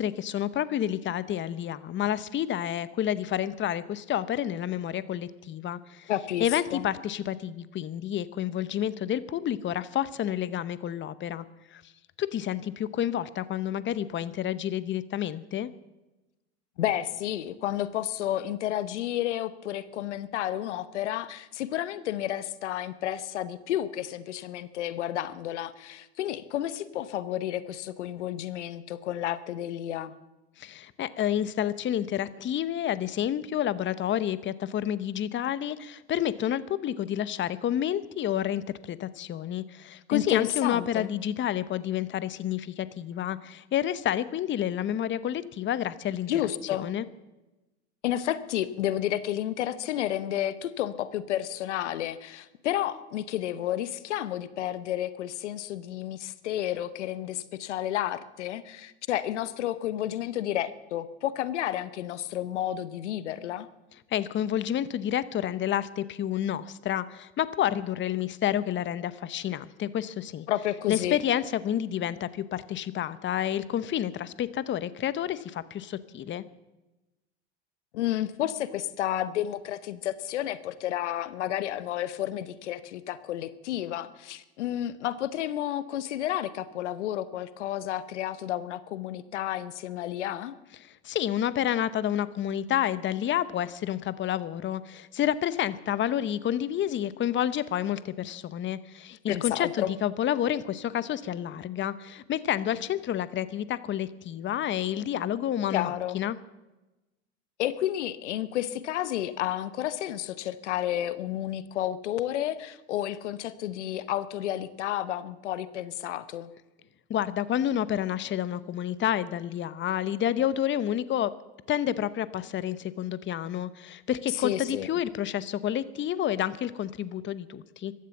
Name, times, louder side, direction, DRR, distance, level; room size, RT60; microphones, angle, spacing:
voice 1, 0.0-6.1 6.4-11.4 11.7-11.8 12.2-15.7 30.6-46.3 46.7-47.0 64.1-70.5 70.9-76.4 90.8-106.4 117.1-121.3 121.7-127.9, left 11 dB, 35° left, 16 dB, 0.9 m, -29 dB
voice 2, 6.1-6.9 16.8-30.1 40.1-41.1 46.3-46.9 48.0-63.7 70.5-71.2 77.9-90.6 99.3-99.9 105.7-106.2 107.6-116.5 124.3-124.9, left 12 dB, 85° left, 15 dB, 1.0 m, -31 dB
15.5 x 12.5 x 7.1 m, 1.0 s
hypercardioid pair, 90°, 34 cm